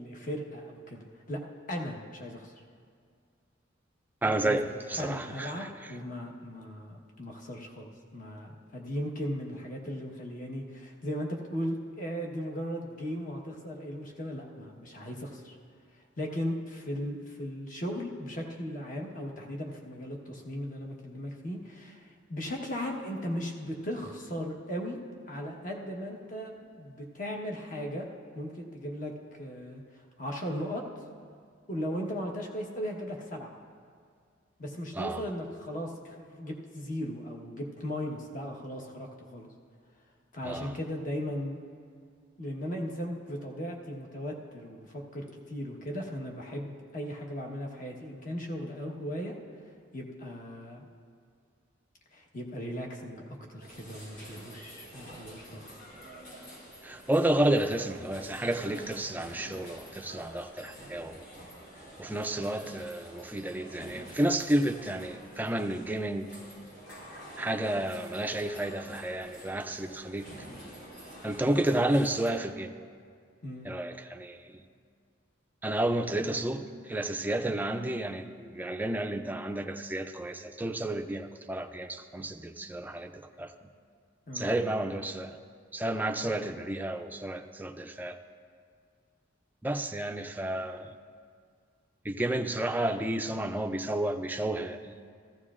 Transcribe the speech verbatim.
لفرقه او كده، لا انا مش عايز اخسر. انا زيك بصراحه، انا العب وما ما ما اخسرش خالص. ما دي يمكن من الحاجات اللي مخلياني زي ما انت بتقول آه دي مجرد جيم وهتخسر، ايه المشكله؟ لا مش عايز اخسر. لكن في في الشغل بشكل عام او تحديدا في مجال التصميم اللي انا بكلمك فيه بشكل عام، انت مش بتخسر قوي على قد ما انت بتعمل حاجه ممكن تجيب لك عشر نقط، ولو انت ما عملتهاش كويس قوي هتجيب لك سبعه، بس مش توصل انك خلاص جبت زيرو او جبت ماينس بقى خلاص خرجت خالص. فعشان كده دايما لان انا انسان بطبيعتي متوتر وبفكر كتير وكده، فانا بحب اي حاجه بعملها في حياتي ان كان شغل او هوايه يبقى يبقى ريلاكسنج اكتر كده. هو ده الغرض الاساسي من الهوايه، يعني حاجه تخليك تفصل عن الشغل وتفصل عن ضغط الحياه وفي نفس الوقت مفيده ليك. يعني في ناس كتير بت يعني فاهمه ان الجيمنج حاجه ملهاش اي فايده في الحياه، يعني بالعكس بتخليك انت ممكن تتعلم السواقه في الجيم. ايه رايك؟ يعني انا اول ما ابتديت اسوق الاساسيات اللي عندي يعني بيعلمني قال لي انت عندك اساسيات كويسه، قلت له بسبب الجيم. انا كنت بلعب جيمز، كنت بمسك الدركسيون والحاجات دي كنت عارف سهل معايا موضوع السواقه، سهل معاك سرعه البديهه وسرعه رد الفعل بس. يعني ف الجيمنج بصراحه ليه سمعه ان هو بيسوق بيشوه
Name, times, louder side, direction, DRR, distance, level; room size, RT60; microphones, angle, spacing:
voice 1, 0.0-1.4 1.7-2.6 4.2-4.6 5.0-15.6 15.9-25.0 25.3-28.1 28.3-30.8 31.7-33.5 34.6-39.5 40.3-41.6 42.4-49.3 49.9-50.8 52.1-53.2 53.5-55.7 73.4-73.7 84.3-84.5, equal, 45° left, 0 dB, 1.1 m, -37 dB
voice 2, 4.2-5.9 34.9-35.2 40.4-40.7 56.8-61.2 62.0-66.4 67.4-70.3 71.2-72.7 73.6-74.7 75.6-83.5 84.3-85.4 85.7-88.2 89.6-90.9 92.0-95.1, right 1 dB, 10° right, 6 dB, 0.4 m, -31 dB
sound 1, 53.6-72.3, equal, 70° left, 2.5 m, -48 dB
15.0 x 14.5 x 2.4 m, 2.1 s
head